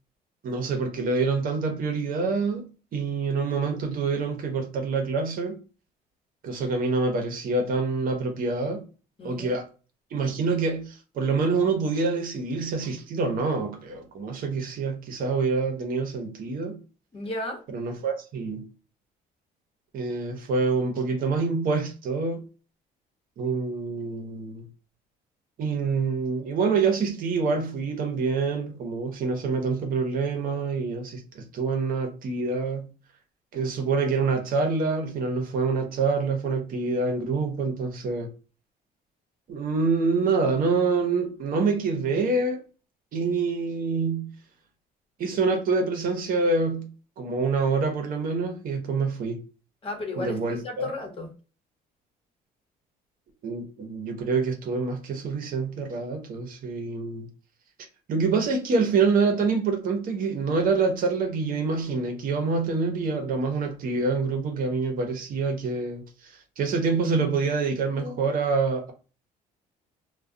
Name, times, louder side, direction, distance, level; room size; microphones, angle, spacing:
voice 1, 0.4-5.6 6.4-8.8 9.2-9.7 10.1-16.8 17.7-18.7 19.9-22.4 23.4-24.7 25.6-32.9 33.5-38.3 39.5-42.6 43.1-44.3 45.2-49.4 50.2-50.9 53.4-57.3 58.1-68.9, right 4 dB, 55° right, 0.8 m, -26 dB
voice 2, 9.2-9.5 17.1-17.6 49.8-51.3, left 2 dB, 35° left, 1.0 m, -34 dB
2.3 x 2.2 x 3.6 m
cardioid pair, 110°, 17 cm